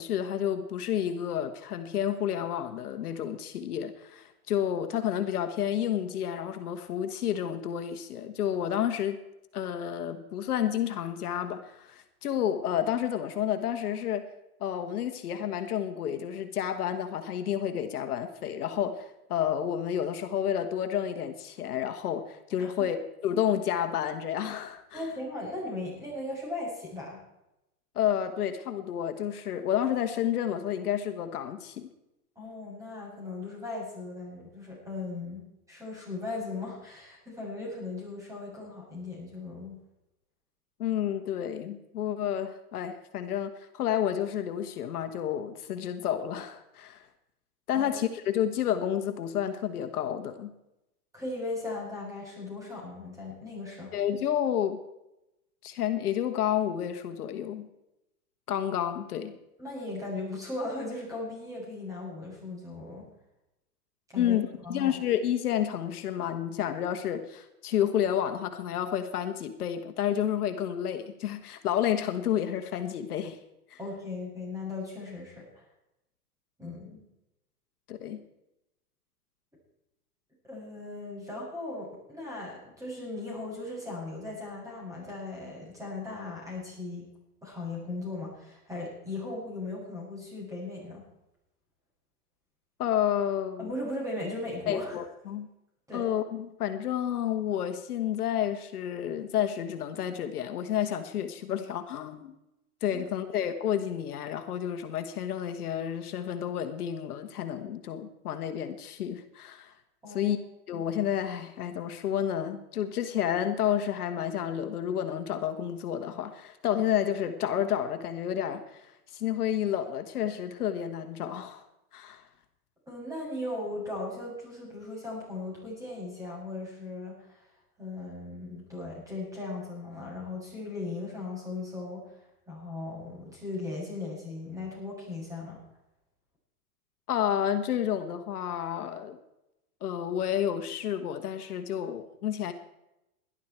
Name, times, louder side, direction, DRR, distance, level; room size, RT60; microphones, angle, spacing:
voice 1, 0.0-9.2 9.5-14.3 14.6-25.0 27.9-31.9 40.8-47.1 47.7-50.5 53.9-54.8 55.6-57.7 58.5-59.3 64.2-73.4 73.7-73.8 77.9-78.2 92.8-93.7 94.7-95.5 95.9-102.3 102.8-109.7 110.1-110.4 110.7-121.6 121.9-122.2 137.1-139.2 139.8-142.5, left 10 dB, 75° left, 8 dB, 1.5 m, -30 dB
voice 2, 24.9-27.2 32.4-39.8 47.7-47.9 51.1-54.0 59.6-63.1 64.1-64.4 64.6-64.9 73.8-75.6 76.6-77.0 80.4-87.1 87.4-91.0 93.6-95.0 95.9-96.1 102.9-103.0 110.0-110.3 122.9-127.4 127.8-132.1 132.5-135.6, left 2 dB, 5° right, -4 dB, 7.3 m, -38 dB
18.5 x 11.5 x 4.6 m, 0.90 s
hypercardioid pair, 145°, 46 cm